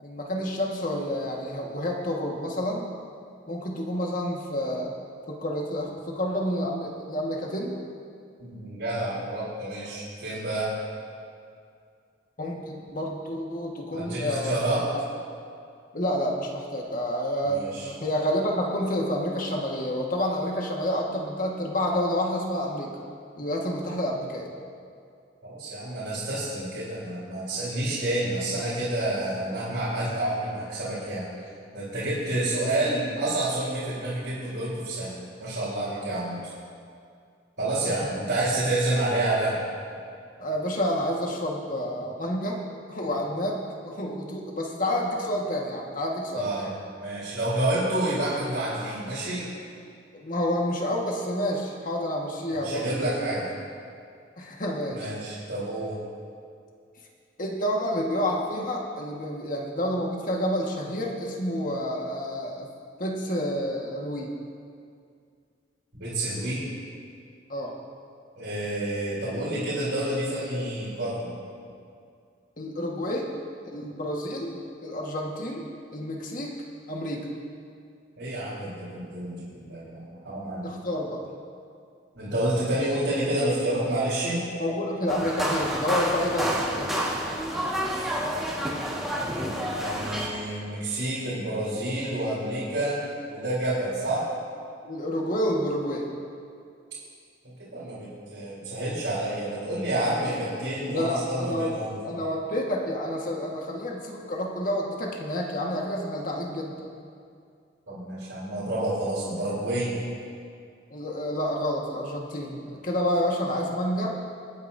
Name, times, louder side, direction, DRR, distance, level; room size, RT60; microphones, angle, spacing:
voice 1, 0.0-2.9 3.5-4.9 5.3-7.8 12.4-14.6 14.9-15.0 15.9-22.9 23.4-24.5 40.4-42.6 42.9-46.5 50.1-53.3 54.4-55.1 57.4-62.7 63.0-64.3 67.5-67.7 72.6-73.3 73.7-75.7 75.9-76.5 76.9-77.3 80.6-81.2 84.6-87.2 94.8-96.1 100.9-101.7 102.0-106.8 110.9-114.1, equal, 45° left, -1 dB, 1.6 m, -29 dB
voice 2, 8.4-10.7 13.9-14.9 17.5-17.9 25.4-31.3 31.7-36.5 37.6-39.6 46.3-46.7 47.0-49.5 52.5-53.4 54.9-55.9 66.0-66.7 68.3-71.3 78.2-80.7 82.1-84.5 86.4-86.5 89.2-93.0 93.3-94.3 97.4-102.0 107.9-109.9, right 1 dB, 80° right, -10 dB, 3.6 m, -29 dB
sound 1, 85.1-90.3, equal, ahead, 1.7 m, -29 dB
25.5 x 9.6 x 2.7 m, 2.3 s
head